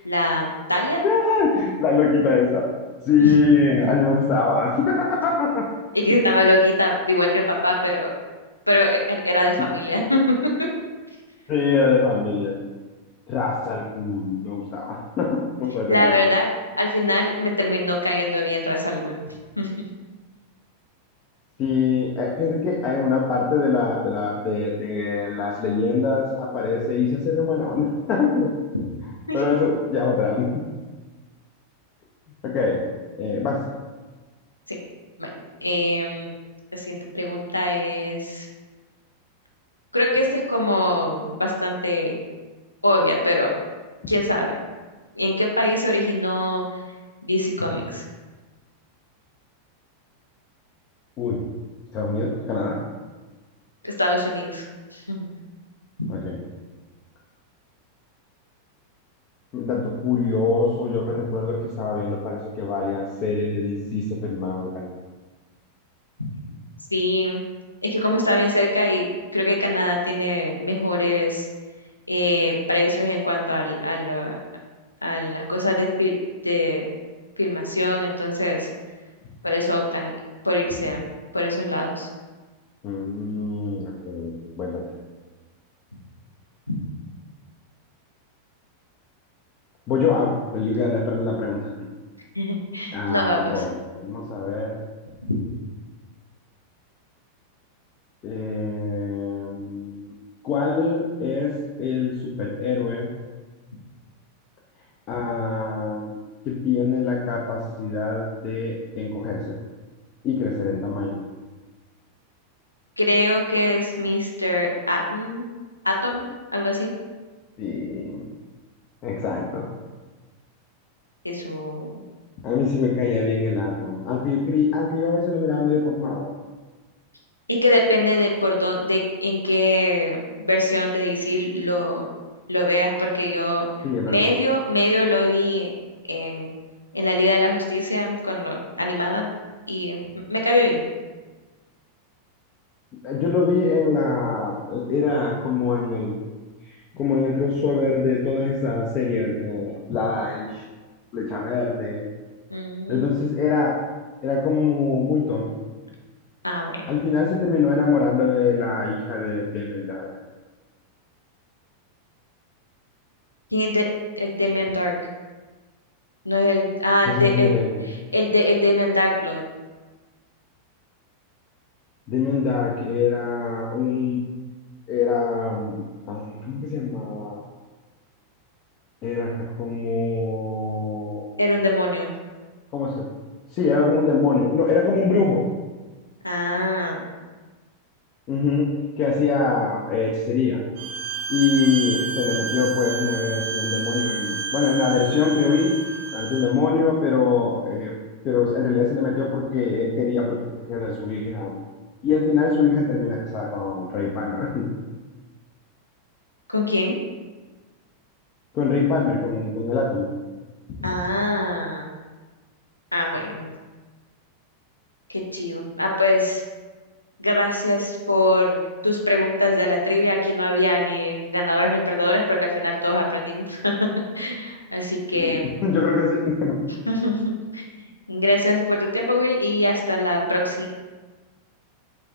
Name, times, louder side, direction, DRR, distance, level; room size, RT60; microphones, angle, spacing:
voice 1, 0.0-1.0 3.2-3.3 5.9-8.1 8.7-10.2 15.9-16.5 16.8-19.1 19.6-19.9 29.3-29.4 35.2-35.3 35.6-36.3 36.7-38.5 39.9-42.2 42.8-43.5 44.1-44.6 45.2-46.6 47.2-48.0 53.8-54.6 54.9-55.3 66.2-66.3 66.9-67.4 67.8-69.1 69.3-71.5 72.1-74.4 75.0-76.1 76.4-76.9 77.4-78.7 79.4-80.1 80.4-81.0 81.3-82.1 86.7-86.8 92.4-93.6 113.0-115.5 115.8-116.9 121.2-122.0 127.6-132.0 132.5-133.7 134.1-135.7 136.1-136.5 136.9-139.3 139.7-140.0 140.3-140.8 152.5-153.1 156.4-156.9 163.5-163.9 164.2-164.9 166.2-167.5 168.1-169.4 181.4-182.1 186.2-187.1 206.5-207.0 210.8-211.9 212.9-213.5 215.1-216.4 217.2-218.6 218.8-223.7 224.1-225.4 226.9-227.6 228.1-230.7, left 1 dB, 85° left, 1 dB, 0.5 m, -22 dB
voice 2, 1.0-2.7 3.0-5.6 11.5-12.5 13.3-16.1 21.6-28.5 29.3-30.6 32.4-32.9 33.2-33.6 51.2-51.4 51.9-52.8 56.1-56.4 59.5-64.9 82.8-84.8 89.9-91.7 92.9-94.8 98.2-100.2 100.4-103.1 105.1-106.2 106.5-109.6 110.2-111.2 117.6-118.2 119.0-119.7 122.4-126.3 133.8-134.3 143.0-146.1 146.9-150.6 151.1-152.1 152.9-153.8 154.2-155.5 156.9-160.1 167.1-167.8 172.1-174.2 174.9-177.4 179.0-181.3 182.7-183.1 183.5-185.4 188.3-188.7 189.0-190.6 191.3-195.7 196.1-197.9 198.2-200.4 200.6-201.5 202.0-204.7 208.5-210.1 225.1-226.6, left 4 dB, 35° left, -2 dB, 0.5 m, -23 dB
Bowed string instrument, 190.8-196.5, right 5 dB, 50° right, 0.5 m, -30 dB
3.5 x 3.3 x 3.3 m, 1.3 s
figure-of-eight pair, 90°, 0 cm